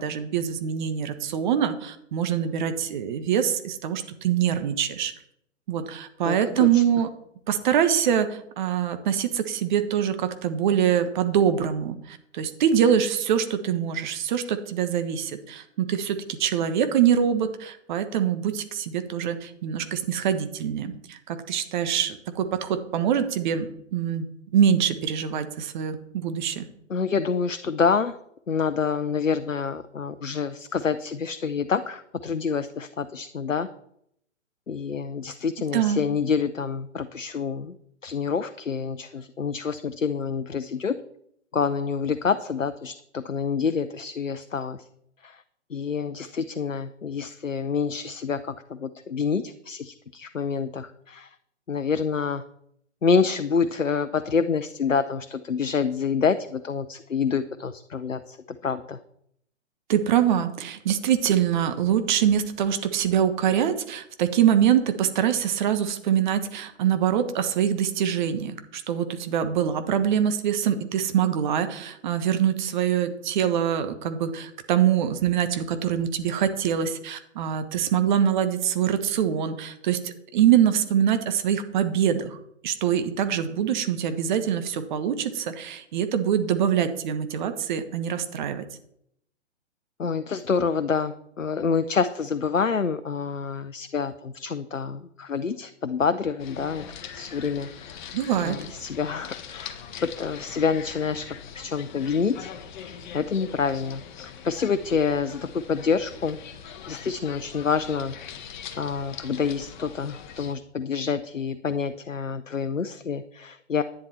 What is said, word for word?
Даже без изменения рациона можно набирать э, вес из-за того, что ты нервничаешь. Вот, Это точно. поэтому постарайся а, относиться к себе тоже как-то более по-доброму. То есть ты делаешь все, что ты можешь, все, что от тебя зависит. Но ты все-таки человек, а не робот, поэтому будь к себе тоже немножко снисходительнее. Как ты считаешь, такой подход поможет тебе м, меньше переживать за свое будущее? Ну, я думаю, что да. Надо, наверное, а, уже сказать себе, что я и так потрудилась достаточно, да. И действительно, Да. если я неделю там пропущу тренировки, ничего, ничего смертельного не произойдет. Главное не увлекаться, да, то есть чтобы только на неделе это все и осталось. И действительно, если меньше себя как-то вот винить в всяких таких моментах, наверное, меньше будет э, потребности, да, там что-то бежать, заедать, и потом вот с этой едой потом справляться. Это правда. Ты права. Действительно, лучше вместо того, чтобы себя укорять, в такие моменты постарайся сразу вспоминать, а наоборот, о своих достижениях. Что вот у тебя была проблема с весом, и ты смогла а, вернуть свое тело как бы к тому знаменателю, которому тебе хотелось. А, ты смогла наладить свой рацион. То есть именно вспоминать о своих победах. И что и также в будущем у тебя обязательно все получится, и это будет добавлять тебе мотивации, а не расстраивать. Ой, это здорово, да. Э, Мы часто забываем а, себя там в чем-то хвалить, подбадривать, да, все время а, Бывает. себя, вот, э, себя начинаешь как в чем-то винить, а это неправильно. Спасибо тебе за такую поддержку. Действительно очень важно, а, когда есть кто-то, кто может поддержать и понять а, твои мысли. Я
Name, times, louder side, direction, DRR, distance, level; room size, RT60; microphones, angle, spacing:
voice 1, 0.0-5.1 5.7-7.1 7.5-24.2 24.5-26.6 35.7-36.0 59.9-82.4 82.6-88.6 98.1-98.6, right 9 dB, 40° right, 9 dB, 1.4 m, -24 dB
voice 2, 6.2-6.8 26.9-28.2 28.5-33.7 34.7-37.8 38.0-41.0 41.5-44.9 45.2-45.4 45.7-51.4 51.7-52.4 53.0-59.0 90.0-96.8 97.1-98.0 98.4-102.5 102.8-106.4 106.6-108.1 108.8-113.8, left 5 dB, 85° left, 11 dB, 0.7 m, -27 dB
sound 1, 96.4-110.5, left 8 dB, 40° left, 1.4 m, -42 dB
11.0 x 10.0 x 4.3 m, 0.74 s
figure-of-eight pair, 120°, 38 cm